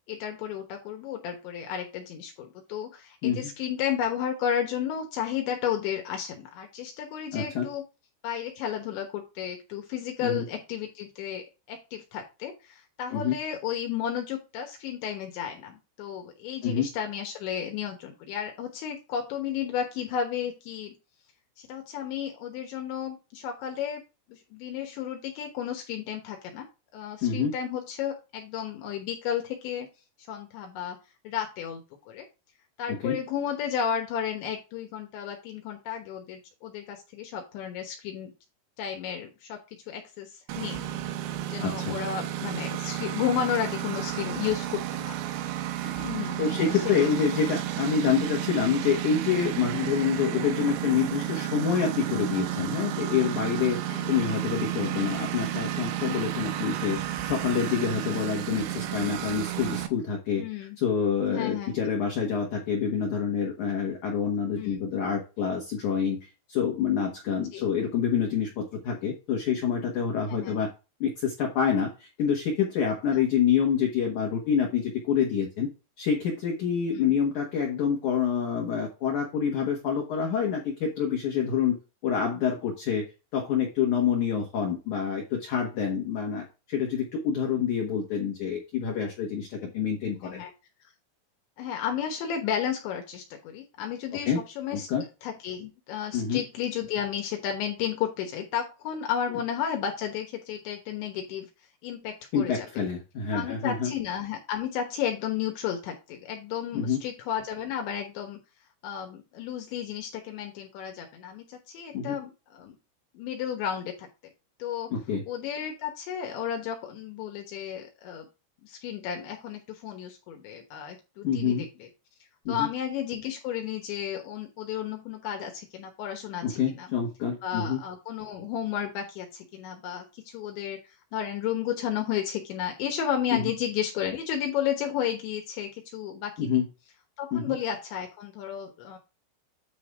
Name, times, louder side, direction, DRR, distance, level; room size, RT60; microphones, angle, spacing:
voice 1, 0.1-7.8 8.2-20.9 21.6-24.0 24.3-26.7 26.9-29.9 30.3-31.0 31.2-32.3 32.8-38.3 38.8-39.6 39.9-41.0 41.5-45.2 45.8-47.1 53.9-54.1 60.4-60.8 61.3-61.7 64.6-64.8 67.4-67.7 70.3-70.7 73.1-73.2 76.9-77.2 90.2-90.5 91.6-94.9 95.2-101.5 101.8-102.7 103.3-108.4 108.8-112.8 113.1-114.1 114.6-114.9 115.3-118.3 118.6-121.9 122.5-126.9 127.4-130.8 131.1-136.6 137.2-139.0, left 9 dB, 75° left, 3 dB, 3.3 m, -33 dB
voice 2, 7.3-7.7 10.2-10.5 13.1-13.4 16.6-16.9 27.2-27.5 32.9-33.2 41.6-42.0 46.4-53.8 54.1-60.4 60.8-70.7 71.0-75.7 76.0-83.1 83.3-90.4 94.3-94.4 94.7-95.0 96.1-96.4 102.3-103.9 106.7-107.0 111.9-112.2 114.9-115.2 121.2-121.6 122.5-122.7 126.4-127.8 133.3-133.5 136.4-136.7 137.3-137.6, left 7 dB, 60° left, 0 dB, 2.2 m, -27 dB
Engine, 40.5-59.9, right 12 dB, 80° right, 2.6 m, -32 dB
9.5 x 4.0 x 4.8 m, 0.30 s
omnidirectional pair, 5.5 m